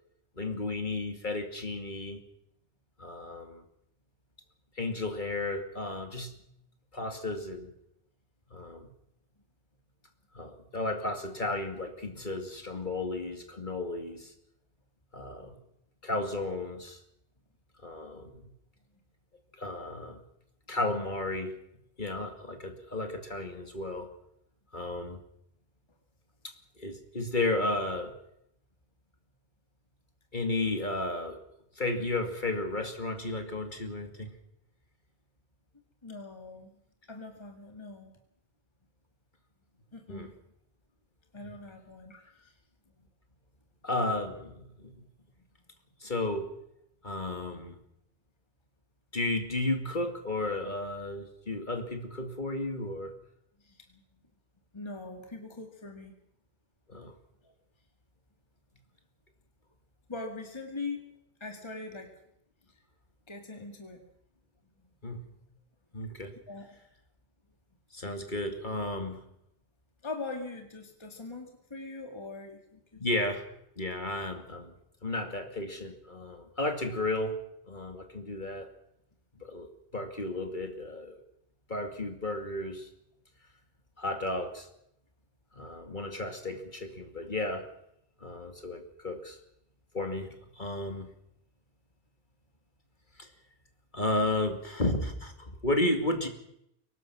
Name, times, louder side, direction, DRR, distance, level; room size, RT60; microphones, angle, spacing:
voice 1, 0.4-2.2 3.0-3.6 4.8-6.3 6.9-7.7 8.5-8.9 10.3-14.3 15.1-15.6 16.0-17.0 17.8-18.5 19.6-20.2 20.7-21.6 22.0-24.1 24.7-25.2 26.8-28.1 30.3-31.4 31.8-34.3 40.1-40.3 41.4-41.5 43.8-45.1 46.0-46.5 47.0-47.8 49.1-53.1 56.9-57.1 65.0-65.2 65.9-66.3 67.9-69.2 73.0-73.4 73.8-74.7 75.0-77.4 77.7-78.7 79.4-81.2 81.7-82.9 84.0-84.7 85.5-87.7 88.2-89.4 89.9-91.1 93.2-93.3 93.9-96.3, left 2 dB, 45° left, 5 dB, 2.6 m, -33 dB
voice 2, 36.0-36.7 37.1-38.1 39.9-40.3 41.3-42.5 43.0-43.1 53.6-54.0 54.7-56.1 57.4-57.5 60.1-61.0 61.4-62.1 63.3-64.0 66.5-66.7 70.0-73.0, left 3 dB, 25° left, 4 dB, 2.0 m, -41 dB
23.5 x 18.5 x 6.2 m, 0.78 s
omnidirectional pair, 1.2 m